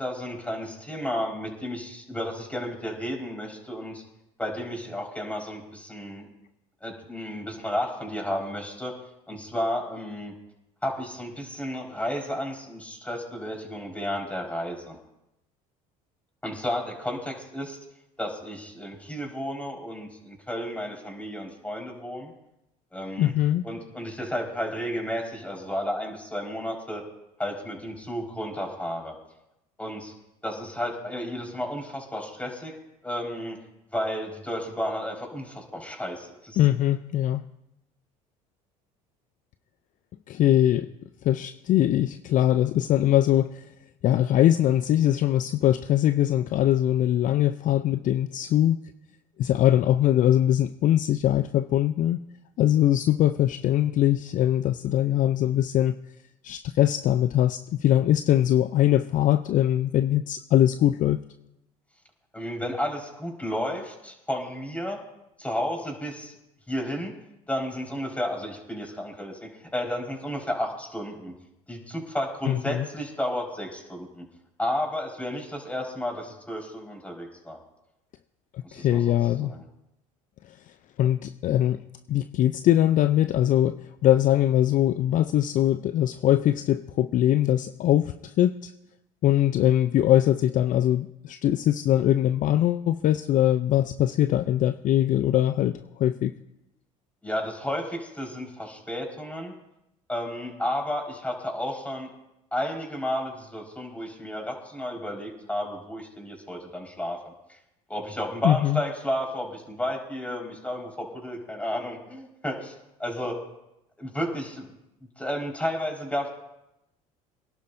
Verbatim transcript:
Da so 'n kleines Thema, mit dem ich über das ich gerne mit dir reden möchte und bei dem ich auch gerne mal so 'n bisschen äh, 'n bisschen Rat von dir haben möchte. Und zwar, ähm, habe ich so 'n bisschen Reiseangst und Stressbewältigung während der Reise. Und zwar der Kontext ist, dass ich in Kiel wohne und in Köln meine Familie und Freunde wohnen. Ähm, Mhm. und und ich deshalb halt regelmäßig, also so alle ein bis zwei Monate halt mit dem Zug runterfahre. Und das ist halt, äh, jedes Mal unfassbar stressig, ähm, weil die Deutsche Bahn halt einfach unfassbar scheiße ist. Mhm, ja. Okay, verstehe ich. Klar, das ist dann immer so ja, Reisen an sich ist schon was super Stressiges und grade so 'ne lange Fahrt mit dem Zug ist ja aber dann auch mit so 'n bisschen Unsicherheit verbunden. Also, super verständlich, ähm, dass du da ja so 'n bisschen Stress damit hast. Wie lang ist denn so eine Fahrt, ähm, wenn jetzt alles gut läuft? Ähm, wenn alles gut läuft, von mir zu Hause bis hierhin, dann sind's ungefähr also, ich bin jetzt grad in Köln, deswegen äh, dann sind's ungefähr acht Stunden. Die Zugfahrt Mhm. grundsätzlich dauert sechs Stunden, aber es wäre nicht das erste Mal, dass ich zwölf Stunden unterwegs war. Das ist mal Okay, so zu ja. sagen. Und, ähm, wie geht's dir dann damit? Also oder sagen wir mal so, was ist so d das häufigste Problem, das auftritt und, ähm, wie äußert sich dann also, st sitzt du dann in irgend 'nem Bahnhof fest oder was passiert da in der Regel oder halt häufig? Ja, das Häufigste sind Verspätungen, ähm, aber ich hatte auch schon einige Male die Situation, wo ich mir rational überlegt habe, wo ich denn jetzt heute dann schlafe. Ob ich aufm Mhm. Bahnsteig schlafe, ob ich in 'n Wald gehe und mich da irgendwo verbuddel, keine Ahnung. Also, wirklich, t ähm, teilweise gab's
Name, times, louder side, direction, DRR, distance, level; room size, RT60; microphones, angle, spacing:
voice 1, 0.0-4.0 4.4-6.3 6.8-8.9 9.3-10.3 10.8-15.0 16.4-17.8 18.2-22.3 22.9-23.3 23.6-27.0 27.4-29.1 29.8-30.1 30.4-32.7 33.0-33.6 33.9-36.6 62.3-65.0 65.4-66.3 66.7-67.1 67.5-71.3 71.7-74.2 74.6-77.6 78.6-79.6 97.2-99.5 100.1-102.1 102.5-107.6 107.9-112.7 113.0-113.4 114.0-114.7 115.2-116.3, equal, 10° left, 0 dB, 4.6 m, -32 dB
voice 2, 23.2-23.6 36.6-37.4 40.3-40.9 41.2-43.6 44.0-48.8 49.4-52.2 52.6-56.0 56.4-61.2 72.5-72.9 78.7-79.5 81.0-81.8 82.1-88.7 89.2-96.3 108.4-108.8, left 12 dB, 50° left, 12 dB, 0.5 m, -22 dB
26.0 x 11.5 x 2.6 m, 0.86 s
hypercardioid pair, 75°, 18 cm